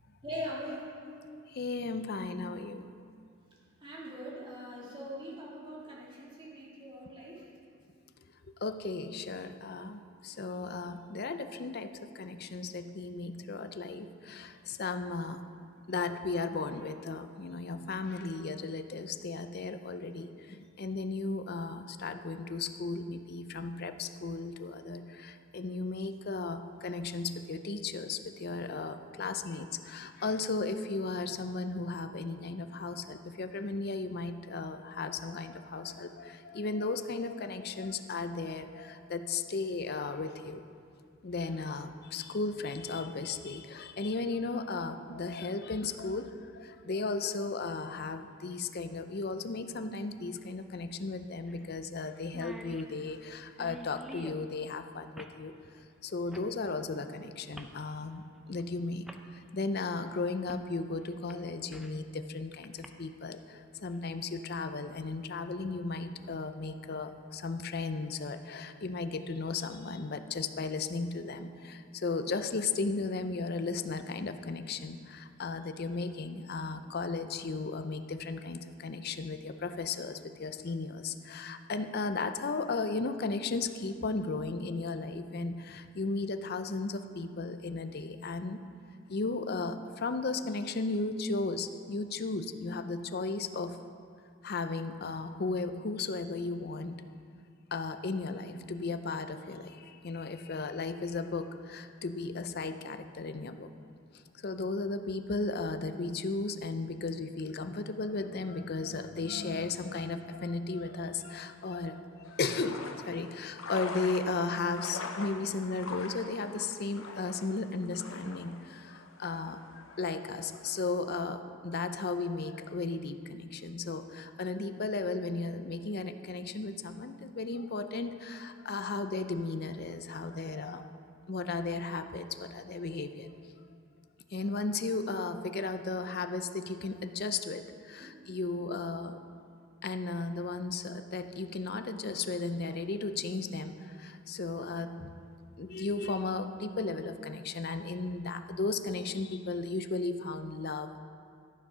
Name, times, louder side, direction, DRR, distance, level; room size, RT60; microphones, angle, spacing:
voice 1, 0.2-0.9 3.8-7.5 138.0-138.4, equal, 25° right, -5 dB, 2.2 m, -42 dB
voice 2, 1.5-2.8 8.6-15.4 15.9-40.6 41.2-55.5 56.0-59.1 59.5-88.6 89.1-93.8 94.4-97.0 97.7-103.7 104.4-119.6 120.0-130.9 131.3-133.3 134.3-139.2 139.8-145.2 145.6-151.0, left 3 dB, 50° left, 9 dB, 0.5 m, -35 dB
sound 1, 48.5-48.6 50.4-50.5 50.8-50.9 51.5-51.7 52.0-52.1 52.2-54.4 55.2-55.4 56.3-56.5 57.5-57.8 58.6-58.7 59.0-59.2 60.5-60.7 61.1-62.0 62.6-62.9, equal, ahead, 0.5 m, -48 dB
sound 2, 112.2-121.0, left 4 dB, 80° left, 0.8 m, -44 dB
13.0 x 7.2 x 5.6 m, 2.3 s
head